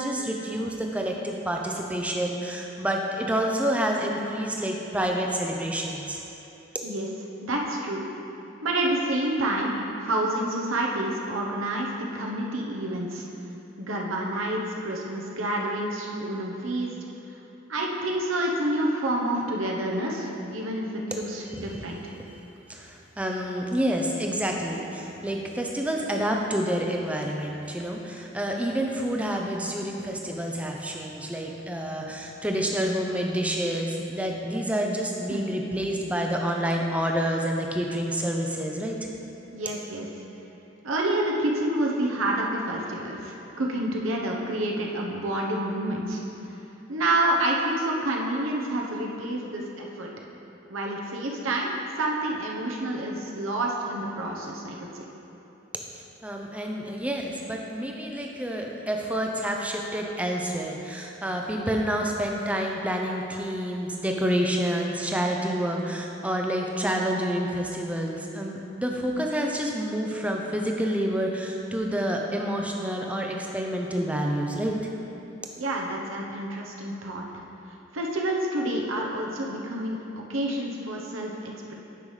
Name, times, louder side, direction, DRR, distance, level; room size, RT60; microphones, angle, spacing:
voice 1, 0.0-6.2 21.5-21.8 22.2-22.4 22.7-39.1 55.7-74.9, equal, 5° right, 0 dB, 0.5 m, -28 dB
voice 2, 7.4-8.1 8.6-13.2 13.8-16.9 17.7-22.0 35.3-35.4 39.5-40.1 40.8-46.2 46.9-50.1 50.7-51.7 52.0-55.0 75.6-77.2 77.9-81.7, right 1 dB, 75° right, -1 dB, 0.9 m, -28 dB
9.8 x 5.6 x 3.2 m, 3.0 s
head